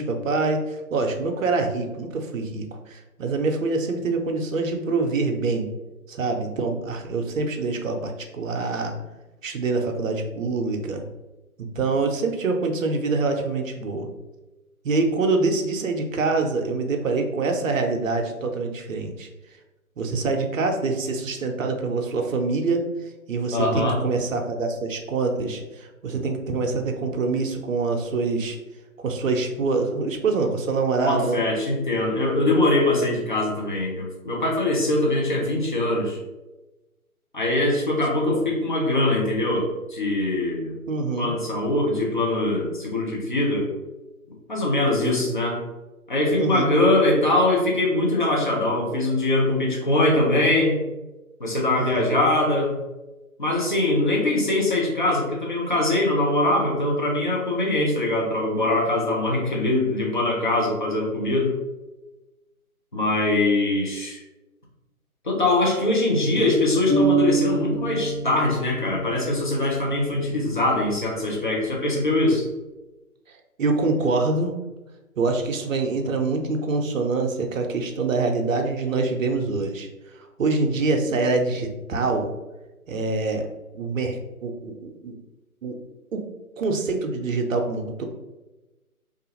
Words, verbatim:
papai. Lógico, nunca era rico, nunca fui rico, mas a minha família sempre teve condições de prover bem, sabe? Então, ah, eu sempre estudei em escola particular, estudei na faculdade pública, então eu sempre tive uma condição de vida relativamente boa. E aí, quando eu decidi sair de casa, eu me deparei com essa realidade totalmente diferente. Você sai de casa, deve ser sustentado pela sua família, e você tem que Aham. começar a pagar suas contas, você tem que começar a ter compromisso com as suas, com a sua esposa, esposa não, com a sua Boto namorada. fé, te entendo. Eu, eu demorei pra sair de casa também. Eu- meu pai faleceu também, eu tinha vinte anos. Aí, a gente, daqui a pouco, eu fiquei com uma grana, entendeu? De plano de Uhum, saúde, de plano de seguro de vida. Mais ou menos isso, né? Aí, eu fiquei com uma uhum, grana e tal, e fiquei muito relaxadão. Fiz um dinheiro com Bitcoin também. Você dá uma uhum, viajada. Mas assim, nem pensei em sair de casa, porque eu também não casei, não namorava, então pra mim era conveniente, tá ligado? Pra morar na casa da mãe, que ali, limpando a casa, fazendo comida. Mas. Total, eu acho que hoje em dia as pessoas estão amadurecendo muito mais tarde, né, cara? Parece que a sociedade está meio infantilizada em certos aspectos. Já percebeu isso? Eu concordo. Eu acho que isso vai entra muito em consonância com a questão da realidade onde nós vivemos hoje. Hoje em dia, essa era digital, é, o, mer- o, o, o, o conceito de digital como um todo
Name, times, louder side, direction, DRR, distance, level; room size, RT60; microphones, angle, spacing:
voice 1, 0.0-5.7 6.1-8.9 9.4-11.0 11.6-14.1 14.8-19.3 20.0-28.6 29.0-31.4 32.3-32.5 38.2-38.4 40.9-41.3 45.1-45.4 46.4-46.7 51.8-52.2 73.3-74.6 75.2-79.9 80.1-82.3 82.9-83.5 83.7-85.2 85.6-85.8 86.1-86.3 86.6-88.0, right 3 dB, 65° right, 4 dB, 0.5 m, -25 dB
voice 2, 23.5-24.0 31.0-36.2 37.3-40.7 41.2-43.7 44.5-45.6 46.1-50.7 51.4-52.8 53.4-61.5 62.9-64.2 65.2-72.4, left 2 dB, 35° left, -3 dB, 0.5 m, -22 dB
sound 1, 66.9-70.7, right 4 dB, 20° right, 0.8 m, -26 dB
2.4 x 2.4 x 2.7 m, 1.1 s
figure-of-eight pair, 150°, 44 cm